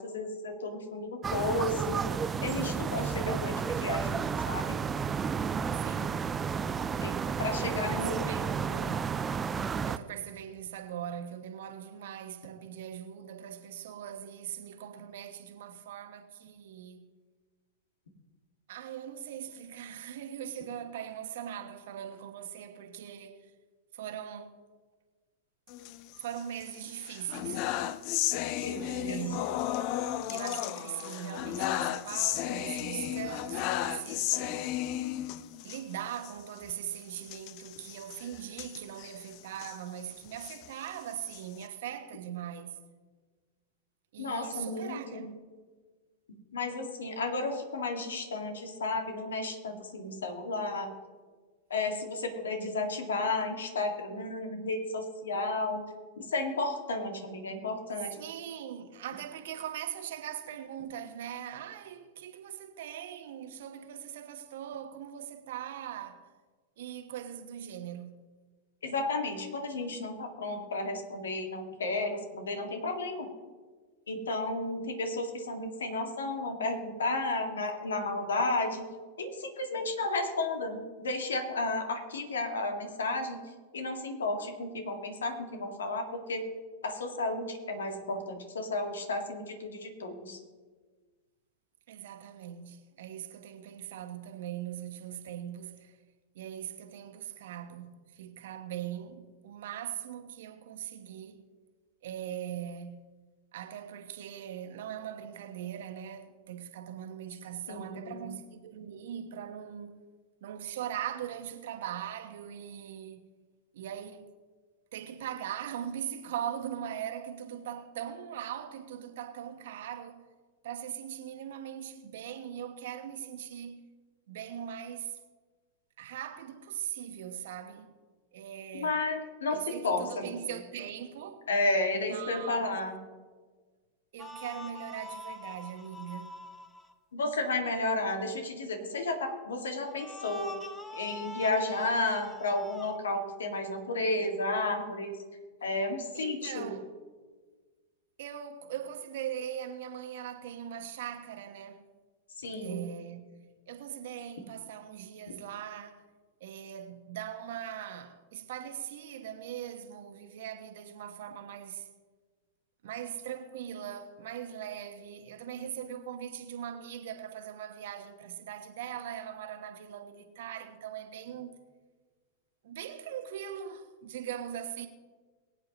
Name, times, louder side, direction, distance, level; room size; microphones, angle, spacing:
voice 1, 0.0-2.0 2.4-4.8 7.0-8.3 28.6-29.2 44.2-45.3 46.5-50.9 51.7-55.8 56.2-58.2 68.8-73.3 74.1-78.9 79.2-83.4 83.7-86.5 86.8-90.4 107.7-108.3 128.7-130.3 131.5-133.0 137.1-140.5 140.9-145.2 145.6-146.7 152.4-152.8, left 2 dB, 75° left, 2.1 m, -32 dB
sound 1, 1.2-10.0, right 6 dB, 20° right, 0.5 m, -32 dB
voice 2, 5.7-6.3 7.5-9.2 9.8-17.1 18.7-23.5 23.9-24.6 26.2-27.6 28.6-29.6 30.3-34.7 35.6-42.8 44.1-45.3 58.0-66.3 66.8-68.3 91.9-96.0 96.3-101.4 102.0-103.1 103.5-110.0 110.4-113.2 113.7-114.3 114.9-120.3 120.6-123.8 124.3-125.2 126.0-127.9 128.3-129.0 129.5-131.5 131.9-132.8 134.1-136.3 146.1-146.9 148.2-151.9 152.6-156.0 156.4-161.9 162.8-171.6 172.6-174.9, right 10 dB, 65° right, 1.2 m, -40 dB
sound 2, 25.7-26.6 27.0-35.8 36.2-36.3 36.6-36.7 37.2-39.8 40.3-41.7, left 13 dB, 50° left, 0.6 m, -34 dB
sound 3, 134.2-136.9 139.9-142.9, left 1 dB, 15° left, 1.2 m, -44 dB
22.5 x 9.0 x 3.1 m
figure-of-eight pair, 95°, 0 cm